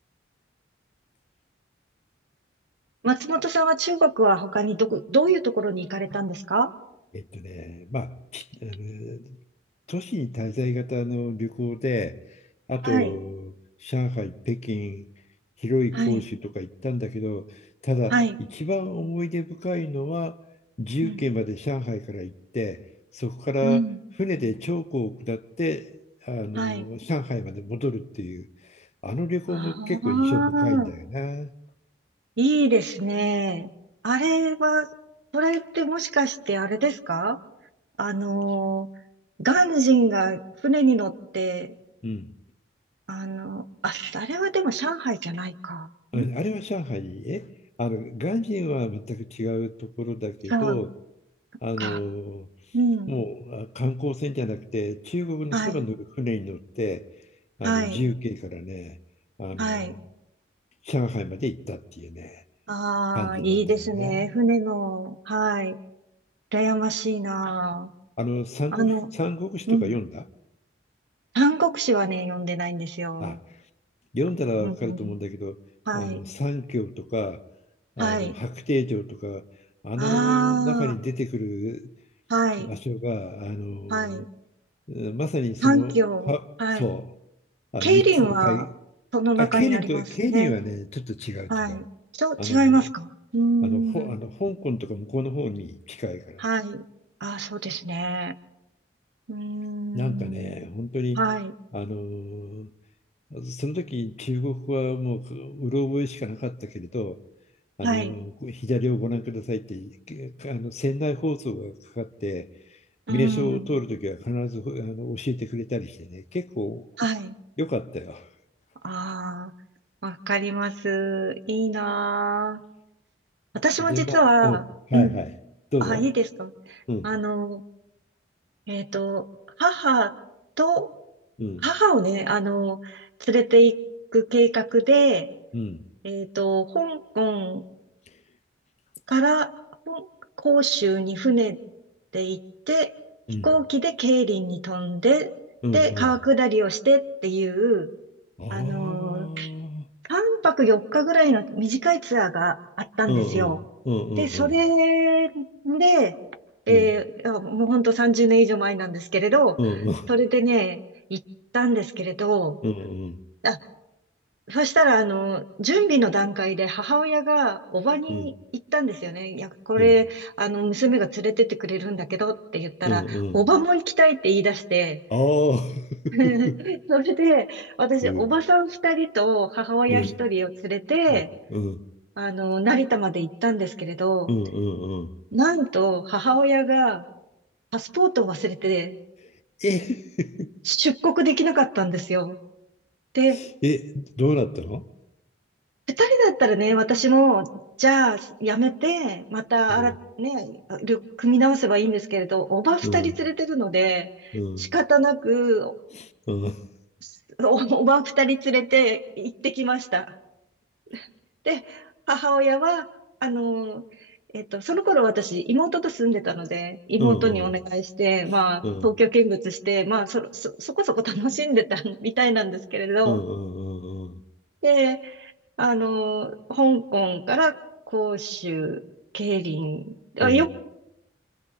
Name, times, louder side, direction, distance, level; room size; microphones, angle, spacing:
voice 1, 3.0-6.7 12.8-13.2 16.0-16.2 18.1-18.4 21.0-21.2 23.6-24.0 26.6-26.8 29.5-30.9 32.4-33.7 34.0-34.9 35.3-37.4 38.0-38.9 39.4-41.7 43.1-45.9 46.1-46.3 50.5-50.8 51.8-52.0 52.7-53.1 55.5-55.8 57.6-58.0 59.6-59.9 62.7-65.8 66.5-67.9 68.7-69.1 69.7-69.9 71.3-73.4 74.6-75.1 75.9-76.2 78.0-78.3 80.0-81.0 82.3-82.7 83.9-84.2 85.6-86.3 86.6-86.8 87.8-88.6 89.1-90.6 91.5-91.8 92.2-93.1 93.3-94.2 96.4-96.8 97.2-98.3 99.3-100.7 101.2-101.5 107.8-108.1 113.1-113.6 117.0-117.3 118.8-119.5 120.0-122.6 123.5-124.7 124.9-125.1 125.8-126.5 127.0-127.6 128.7-129.2 129.6-130.1 130.6-130.9 131.6-133.8 134.1-135.3 136.0-137.6 139.1-139.5 139.9-140.1 140.4-141.6 142.1-142.4 142.7-142.9 143.4-145.3 145.7-147.9 148.5-149.5 150.1-153.6 154.2-156.1 156.7-159.6 160.1-160.8 161.1-161.2 161.5-162.6 163.4-163.6 164.5-168.3 168.7-173.0 173.3-175.0 176.1-181.3 182.2-184.3 185.3-187.0 187.7-189.0 190.7-192.3 193.1-193.4 195.9-197.5 197.8-205.7 207.4-210.1 210.9-211.1 211.4-212.9 213.2-213.8 214.3-223.2 224.6-225.3 225.6-227.6 227.9-228.8 229.1-230.5, right 3 dB, 70° right, 0.9 m, -22 dB
voice 2, 7.1-9.4 9.9-12.2 12.7-13.5 13.8-15.1 15.6-18.2 18.5-20.4 20.8-22.8 23.1-23.8 24.2-25.9 26.2-31.5 42.0-42.3 46.1-47.5 47.8-50.9 51.6-52.5 53.1-57.1 57.6-59.0 59.4-60.0 60.8-62.4 63.1-64.3 68.2-70.2 73.2-73.4 74.1-75.6 75.9-77.4 78.0-79.4 79.8-81.9 82.7-84.2 84.9-86.0 86.3-86.4 86.7-87.1 87.7-88.6 89.4-91.8 92.4-92.8 93.6-96.4 99.9-101.3 101.7-102.7 103.3-107.2 107.8-112.5 113.1-116.8 117.6-118.3 123.9-124.6 124.9-125.3 125.7-126.1 126.9-127.1 131.4-131.7 135.5-135.8 143.3-143.5 145.6-146.1 148.4-149.8 153.1-154.5 156.7-156.9 159.6-160.1 162.6-163.2 168.1-168.3 169.8-169.9 172.8-173.4 175.1-176.5 178.0-178.3 179.9-180.1 181.1-181.2 181.5-181.8 184.3-185.1 189.6-190.5 193.3-194.8 199.7-200.0 202.8-203.1 204.3-204.7 205.9-206.7 217.0-217.5 218.6-218.9 223.0-224.2 230.2-230.5, left 1 dB, 35° left, 0.7 m, -29 dB
27.5 x 27.0 x 4.2 m
head